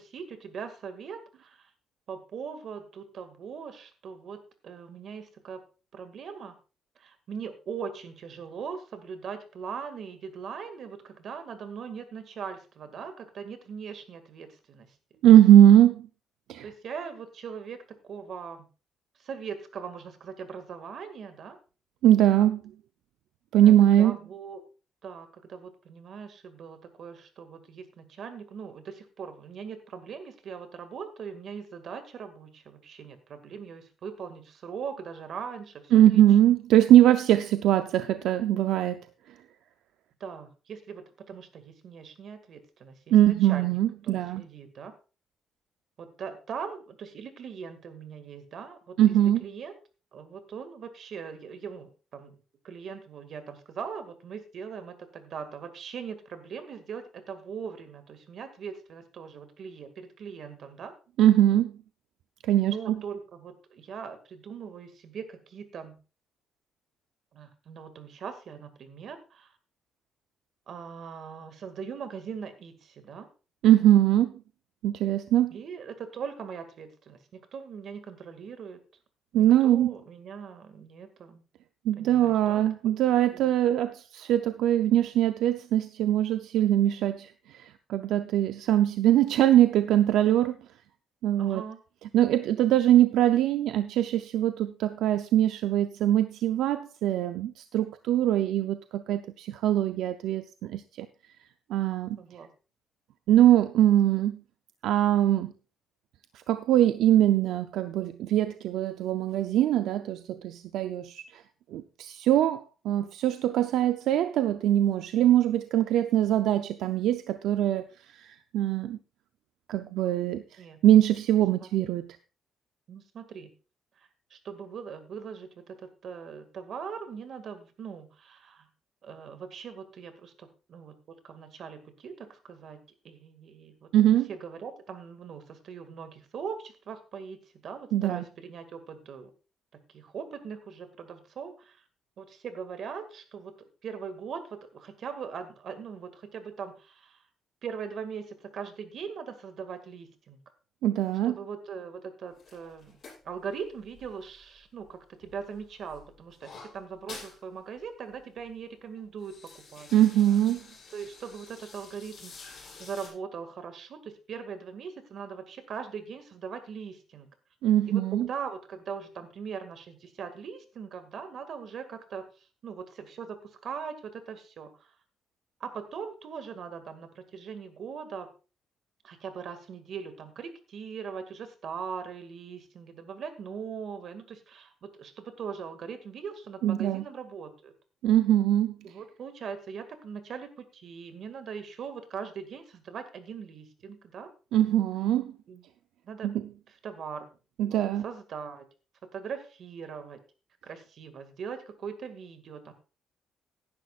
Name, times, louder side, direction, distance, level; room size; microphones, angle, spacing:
voice 1, 0.0-1.7 2.1-5.6 5.9-6.6 7.0-14.9 16.6-18.7 19.2-21.6 23.6-24.6 25.0-36.2 40.2-43.7 44.0-44.9 46.0-49.1 49.4-49.7 50.1-60.9 62.6-66.0 67.3-69.5 70.7-73.3 75.5-78.8 79.3-81.4 82.0-82.6 83.3-83.5 91.4-91.8 102.2-102.5 120.6-120.8 121.5-121.7 122.9-123.5 124.0-128.7 129.0-133.9 134.3-139.3 139.7-141.8 142.2-147.2 147.6-150.4 151.2-153.0 153.2-159.9 160.9-162.5 162.8-167.3 167.9-174.9 175.6-178.3 179.0-187.7 188.8-194.3 195.5-195.6 196.0-196.3 196.7-197.3 197.7-198.7 199.1-200.2 200.6-202.7, right 6 dB, 60° right, 2.0 m, -41 dB
voice 2, 15.2-16.1 16.5-16.6 22.0-22.6 23.5-24.2 35.9-39.0 39.3-39.4 43.1-44.4 49.0-49.4 61.2-61.7 62.4-63.0 73.6-74.3 74.8-75.6 79.3-79.9 81.9-90.6 91.2-91.6 92.1-101.1 101.7-102.2 103.3-104.4 104.8-105.5 106.5-111.4 111.7-117.9 118.2-119.0 119.7-122.1 133.9-134.3 137.9-138.2 150.8-151.4 159.9-160.6 167.6-168.3 186.6-187.0 188.0-188.8 194.5-195.3 196.2-196.4 197.6-198.0, right 12 dB, 85° right, 0.5 m, -22 dB
sound 1, 152.3-154.9 155.2-157.4 157.8-157.9 158.1-158.5 159.0-163.1, left 4 dB, 45° left, 7.1 m, -50 dB
16.5 x 10.5 x 2.4 m
cardioid pair, 125°, 0 cm